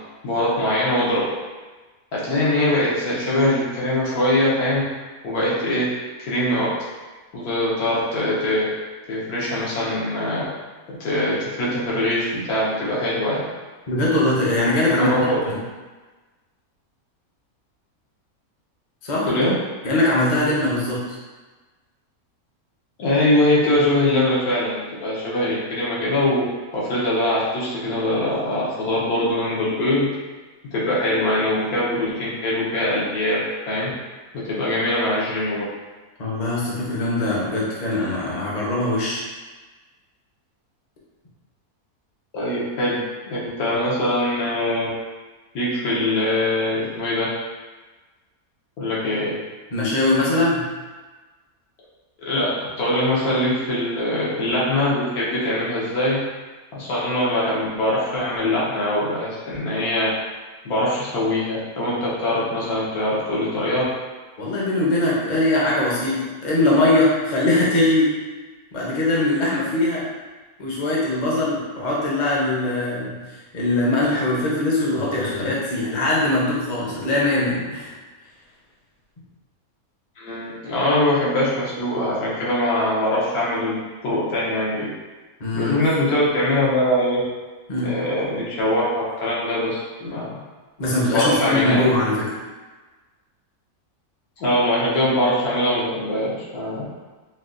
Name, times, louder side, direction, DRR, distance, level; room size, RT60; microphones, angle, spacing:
voice 1, 0.2-1.3 2.1-4.8 5.2-5.9 6.2-6.7 7.3-8.7 9.1-10.4 11.0-13.4 14.9-15.4 19.3-19.5 23.0-26.4 26.7-30.1 30.7-33.4 33.7-33.9 34.3-35.7 42.3-43.0 43.2-44.9 45.5-47.3 48.8-49.3 52.3-52.5 52.8-56.2 56.7-60.1 60.6-63.8 80.2-83.8 84.0-84.9 85.5-87.2 87.8-90.4 91.1-91.9 94.4-96.8, left 1 dB, 80° left, -7 dB, 1.4 m, -22 dB
voice 2, 13.9-15.5 19.0-19.4 19.8-21.0 36.2-39.2 49.7-50.7 64.4-68.1 68.7-70.0 70.6-73.2 73.5-77.9 85.4-85.8 87.7-87.9 90.8-92.3, left 2 dB, 40° left, -5 dB, 0.6 m, -21 dB
4.0 x 2.3 x 2.5 m, 1.3 s
omnidirectional pair, 1.6 m